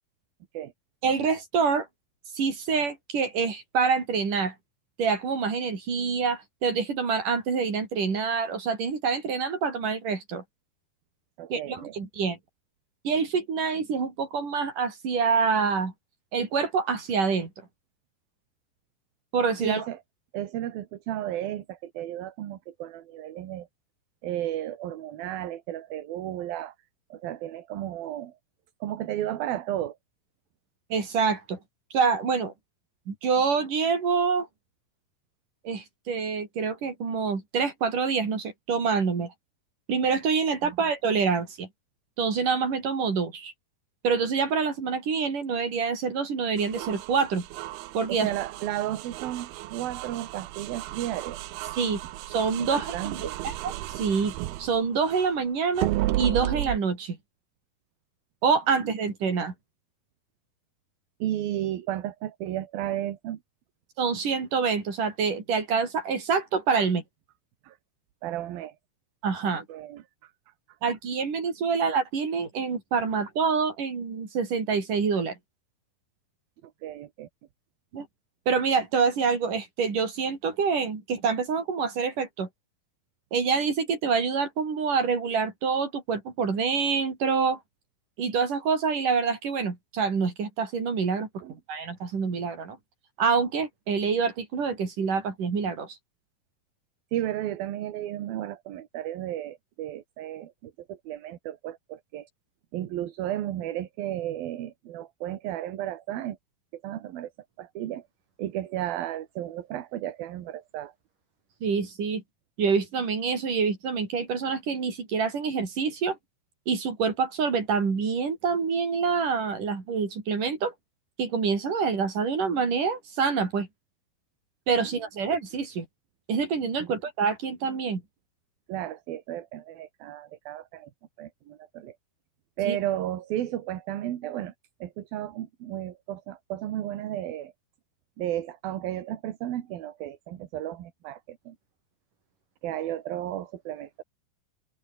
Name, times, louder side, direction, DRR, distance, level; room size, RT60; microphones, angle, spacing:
voice 1, 1.0-1.9 2.3-4.5 5.0-10.4 11.5-12.4 13.0-15.9 16.3-17.5 19.3-19.9 30.9-31.6 31.9-32.5 33.1-34.5 35.6-39.3 39.9-41.7 42.2-43.5 44.0-47.5 47.9-48.3 51.8-52.0 52.3-53.6 53.9-55.9 56.2-57.2 58.4-59.5 64.0-67.0 69.2-69.7 70.8-75.4 77.9-78.1 78.5-82.5 83.3-87.6 88.2-92.8 93.2-96.0 111.6-112.2 112.6-116.2 116.7-120.7 121.2-123.7 124.7-125.9 126.3-128.0 132.7-132.8, right 5 dB, 55° right, 6.3 m, -26 dB
voice 2, 11.4-11.9 19.6-20.0 20.3-23.7 24.2-26.7 27.1-28.4 28.8-30.0 40.6-40.8 48.1-51.4 52.6-53.4 61.2-63.4 67.6-67.8 68.2-68.8 69.7-70.3 76.6-77.3 91.4-91.5 97.1-102.3 102.7-106.4 106.7-107.3 107.6-108.0 108.4-110.9 124.8-124.9 126.8-126.9 128.7-130.9 131.2-132.0 132.6-134.5 134.8-137.5 138.2-141.6 142.6-144.0, right 12 dB, 75° right, 3.3 m, -33 dB
sound 1, 46.6-55.4 55.8-56.8, right 16 dB, 90° right, 2.9 m, -33 dB
open air
omnidirectional pair, 4.4 m